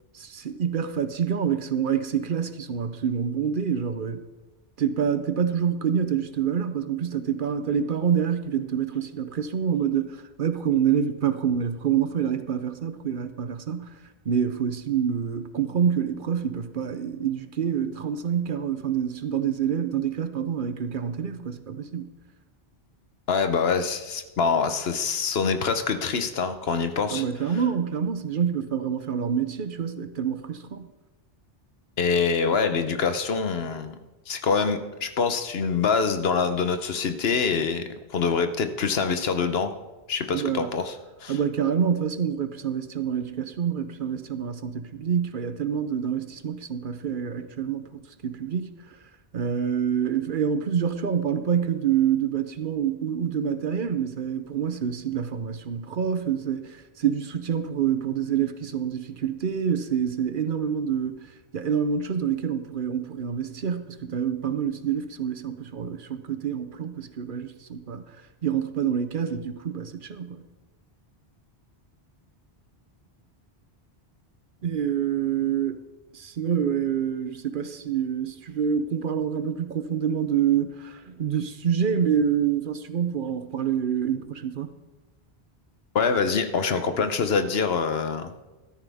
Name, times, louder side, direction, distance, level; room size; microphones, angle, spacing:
voice 1, 0.1-4.3 4.8-14.0 14.3-22.1 27.1-30.9 40.3-40.7 41.3-48.7 49.3-70.4 74.6-75.9 76.1-84.7, right 8 dB, 55° right, 0.8 m, -27 dB
voice 2, 23.3-27.2 32.0-34.0 34.3-39.7 40.1-40.9 41.2-41.4 85.9-88.3, left 5 dB, 70° left, 1.1 m, -25 dB
13.5 x 13.0 x 3.5 m
omnidirectional pair, 1.1 m